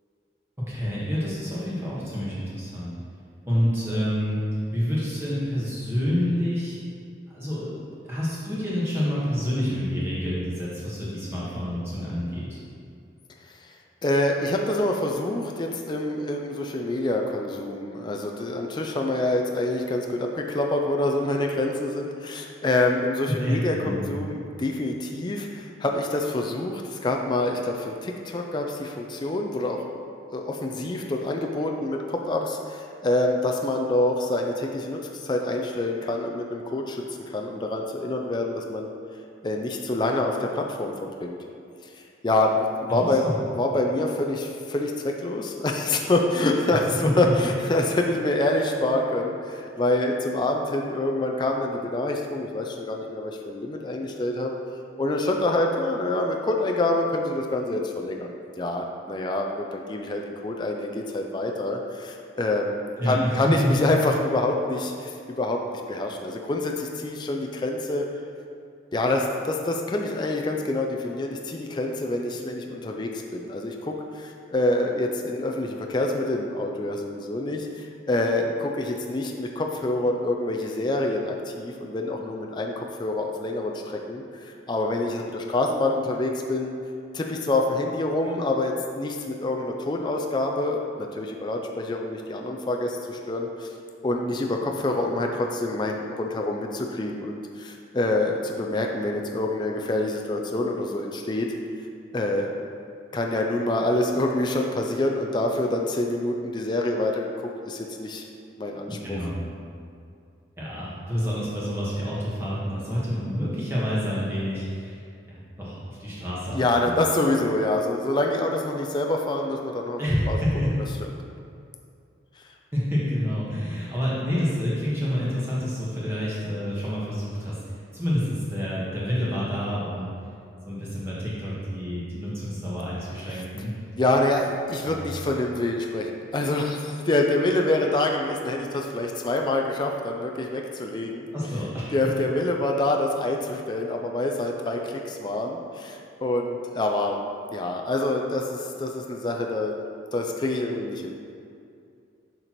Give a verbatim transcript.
Okay, ja, das ist auf jeden Fall auch ziemlich interessant. Und, ähm, wie würdest du denn persönlich also, hast du dir denn schon mal persönlich irgendwie Regeln gesetzt, was so die Smartphone-Nutzung angeht? Äh, ich habe das aber versucht jetzt im im Social-Media-Konsum. Also, d am Tisch haben wir ja jetzt eigentlich ganz gut abgeklappert, wo da so meine Grenzen sind. Ähm, im Okay. Social-Media-Konsum definitiv habe ich das versucht. Es gab mal ich glaube, für TikTok gab's die Funktion, wurde auch, äh, offensiv dort angeboten mit Pop-ups, ähm, dass man doch seine tägliche Nutzungszeit einstellen kann und mit 'nem Code schützen kann, um daran zu erinnert werden, dass man, äh, nicht zu lange auf der Plattform verbringt. Ja, war bei Oh. war bei mir völlig völlig zwecklos. Also das war das hätte ich mir ehrlich sparen können, weil zum Abend hin irgendwann kam dann die Benachrichtigung, ich weiß schon gar nicht mehr, was ich für 'n Limit eingestellt habe. Und dann stand da halt: „Ja, na ja, mit Codeeingabe können Sie das Ganze jetzt verlängern.“ Ja, na ja, gut, dann gebe ich halt den Code ein, dann geht's halt weiter. Ähm, Ja. kann kann ich mich einfach überhaupt nicht überhaupt nicht beherrschen. Also, grundsätzlich ziehe ich schon die Grenze ja, das das das könnte ich eigentlich ganz genau definieren. Ich ziehe die Grenze, wenn ich wenn ich unterwegs bin. Also, ich gucke, äh, jetzt in öffentlichen Verkehrsmitteln, im Auto ja sowieso nicht äh, gucke ich jetzt nicht mit Kopfhörern irgendwelche Serien aktiv und wenn auch nur mit einem Kopfhörer auf längeren Strecken. Aber wenn ich auf der Straßenbahn unterwegs bin, tippe ich zwar aufm Handy rum, aber jetzt nichts mit irgend 'ner Tonausgabe, natürlich über Lautsprecher, um nicht die anderen Fahrgäste zu stören und nicht über Kopfhörer, um halt trotzdem meinen rundherum mitzukriegen und, äh, zu bemerken, wenn jetzt irgend 'ne gefährliche Situation oder so entsteht. Äh, kann ja nun mal alles irgendwie schon passieren und dafür dann zehn Minuten die Serie weitergeguckt, ist jetzt nicht mein Anspruch. Genau. Ja, besonders bei so was wie Autofahren, da sollte man möglicherweise ein wenig, ja, doch auf die Straße Ja, na, achten. das sowieso, ja. So solange die Autos noch nicht selber fahren, müssen wir dann nur auf die Straße gucken, das stimmt. Genau. Aber ne, das, äh, klingt schon mal interessant, dass du vielleicht, äh, schon mal versucht hast zumindest der der Wille war da, um so 'n bisschen bei TikTok die die Nutzungsdauer einzuschränken. Ja, na ja, ich würde nicht von dem Willen sprechen. Also, der der Wille wäre da gewesen, hätte ich das vielleicht zweimal geschafft, dann wirklich wegzulegen. Ach so. Der der Wille war da, das einzustellen, aber weil's halt drei Klicks waren und aber ja, also, das ist das ist 'ne Sache, da das kriege ich irgendwie nicht hin.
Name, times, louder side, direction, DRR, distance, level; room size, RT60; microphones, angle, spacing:
voice 1, 0.6-2.9 3.5-4.4 4.7-6.8 7.3-7.7 8.1-12.6 23.3-24.1 42.9-43.3 46.9-47.3 63.0-63.8 109.0-109.4 110.6-116.9 120.0-120.8 122.7-130.1 130.6-133.8 134.8-135.1 141.3-142.1, equal, 15° right, -8 dB, 1.3 m, -28 dB
voice 2, 14.0-29.8 30.3-38.9 39.4-40.9 41.2-41.4 41.8-41.9 42.2-43.3 43.5-54.5 55.0-62.8 63.1-65.6 65.9-68.1 68.9-86.7 87.1-93.7 94.0-101.5 102.1-102.5 103.1-108.2 108.6-109.2 116.5-120.0 120.3-120.4 133.3-133.4 134.0-141.3 141.9-147.2 147.5-149.8 150.1-151.1, left 2 dB, 25° left, 2 dB, 0.4 m, -26 dB
6.4 x 5.9 x 3.0 m, 2.5 s
head